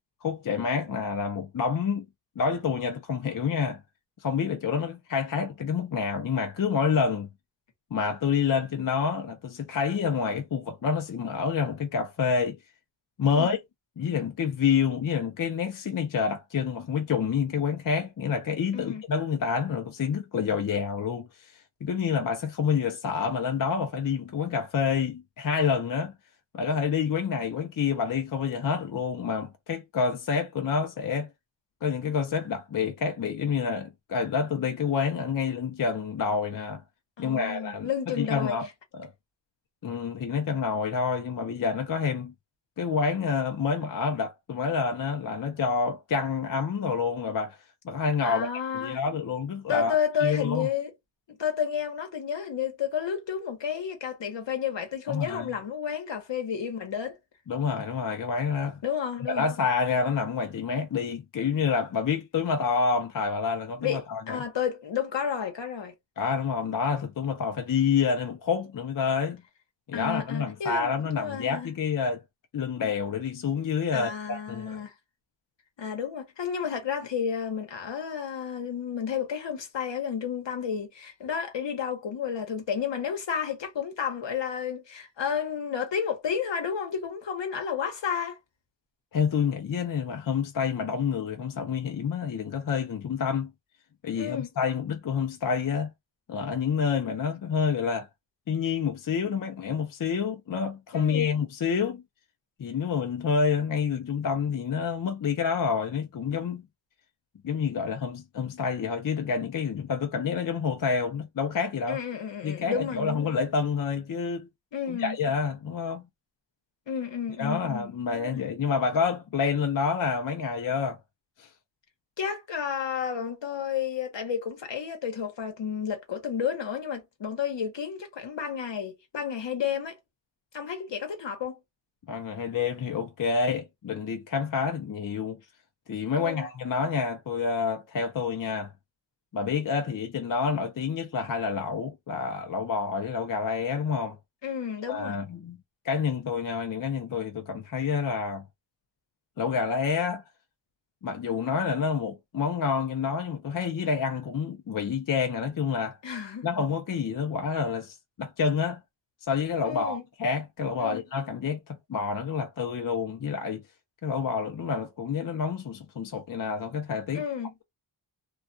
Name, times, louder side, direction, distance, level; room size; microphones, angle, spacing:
voice 1, 0.2-2.1 2.4-3.8 4.2-7.3 7.9-12.6 13.2-13.6 14.0-21.5 21.8-26.1 26.5-31.3 31.8-36.8 37.2-38.7 38.9-39.1 39.8-42.3 42.8-47.6 47.8-48.5 48.7-50.7 55.1-55.5 57.5-58.8 59.3-64.4 66.2-69.4 69.9-72.2 72.5-74.8 89.1-93.5 94.0-95.9 96.3-98.1 98.5-102.0 102.6-106.6 107.4-112.0 112.4-114.5 114.9-116.0 117.4-121.0 121.4-121.5 132.1-135.4 135.9-138.7 139.3-144.2 144.9-145.6 145.8-148.4 149.4-150.2 151.0-156.0 156.4-158.8 159.3-163.6 164.0-167.2, left 6 dB, 50° left, 0.5 m, -28 dB
voice 2, 13.2-13.6 18.7-19.0 37.2-38.6 48.2-49.0 49.7-50.9 51.3-57.2 58.8-59.5 63.8-64.0 64.3-65.9 69.9-71.7 73.9-74.9 75.8-88.4 94.1-94.5 100.9-101.3 111.9-113.3 114.7-115.2 116.9-118.4 122.2-130.0 130.5-131.6 136.2-136.5 144.4-145.2 156.0-156.4 159.7-160.0 160.8-161.0 167.1-167.5, left 7 dB, 75° left, 0.9 m, -31 dB
2.3 x 2.2 x 2.5 m
wide cardioid pair, 105°, 44 cm